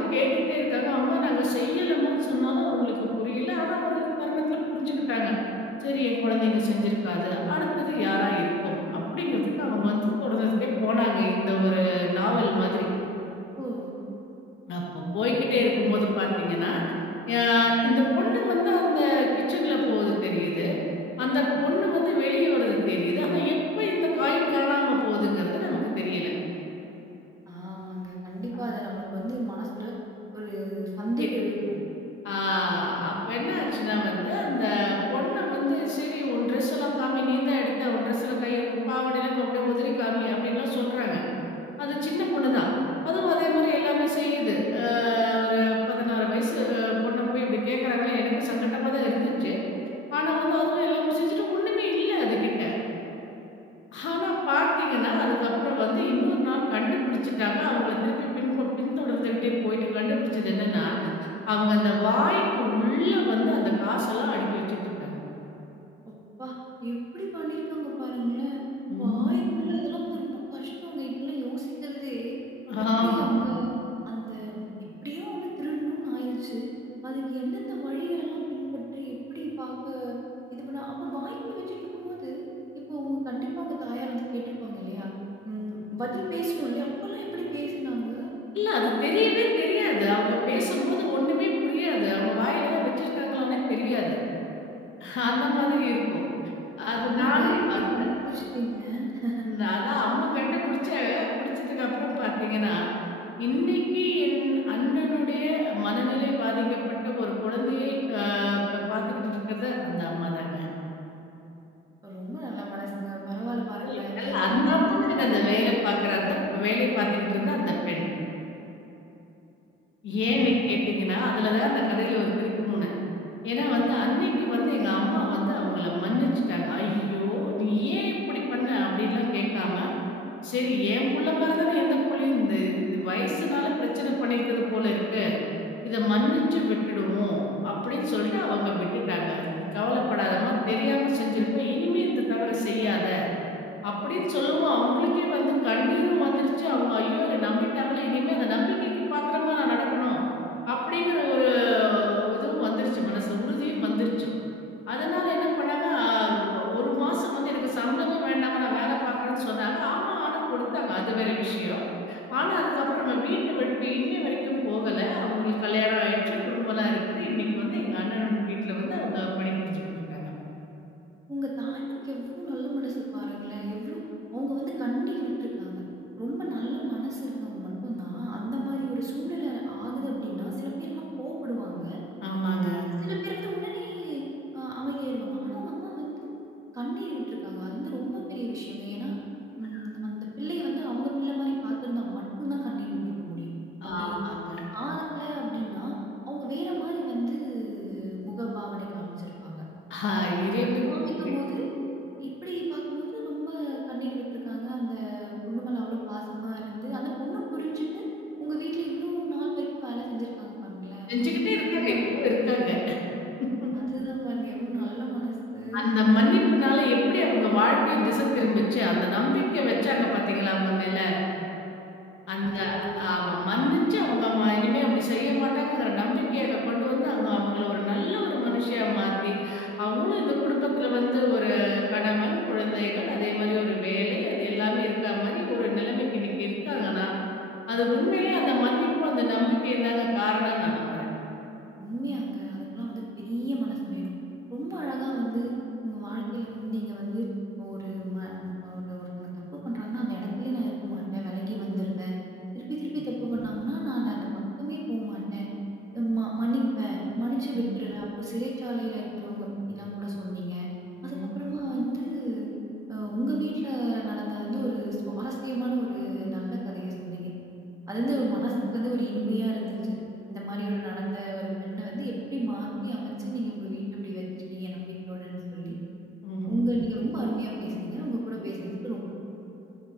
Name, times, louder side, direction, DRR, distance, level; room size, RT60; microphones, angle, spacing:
voice 1, 0.0-5.3 5.8-12.9 14.7-16.8 17.3-20.8 21.2-26.3 31.2-31.3 32.2-41.2 41.8-42.7 43.0-49.6 50.1-52.8 53.9-65.2 68.9-69.6 72.7-73.5 88.5-94.2 95.0-96.3 96.8-98.1 99.4-102.9 103.4-110.7 113.8-118.1 120.0-122.9 123.4-129.9 130.4-135.4 135.8-143.3 143.8-150.2 150.7-154.3 154.9-161.8 162.1-170.3 182.2-182.9 193.8-194.6 199.9-200.9 201.2-201.3 211.1-213.0 213.4-213.7 215.7-221.2 222.3-237.1 237.7-241.1 257.6-257.7 261.1-261.3 276.2-276.5, left 2 dB, 75° left, -1 dB, 1.1 m, -26 dB
voice 2, 13.5-13.9 27.5-29.9 30.3-31.8 66.0-66.5 66.8-68.6 69.0-72.4 72.8-73.7 74.0-74.7 75.0-76.7 77.0-80.2 80.5-82.4 82.7-85.1 85.4-88.3 97.0-99.5 112.0-115.1 120.2-120.6 171.3-174.0 174.3-175.8 176.2-182.0 183.0-186.3 186.7-189.1 189.6-193.5 193.8-194.2 194.7-196.0 196.3-199.6 200.8-201.7 202.2-208.1 208.4-211.1 211.7-212.2 213.7-216.0 222.4-222.8 241.8-244.1 244.5-245.6 245.8-247.3 247.6-252.1 252.5-254.3 254.6-255.5 255.9-260.7 261.0-262.5 262.9-267.3 267.9-270.0 270.3-275.8 276.5-279.0, right 1 dB, 15° right, -4 dB, 1.5 m, -32 dB
6.7 x 4.4 x 4.8 m, 3.0 s
cardioid pair, 90°, 20 cm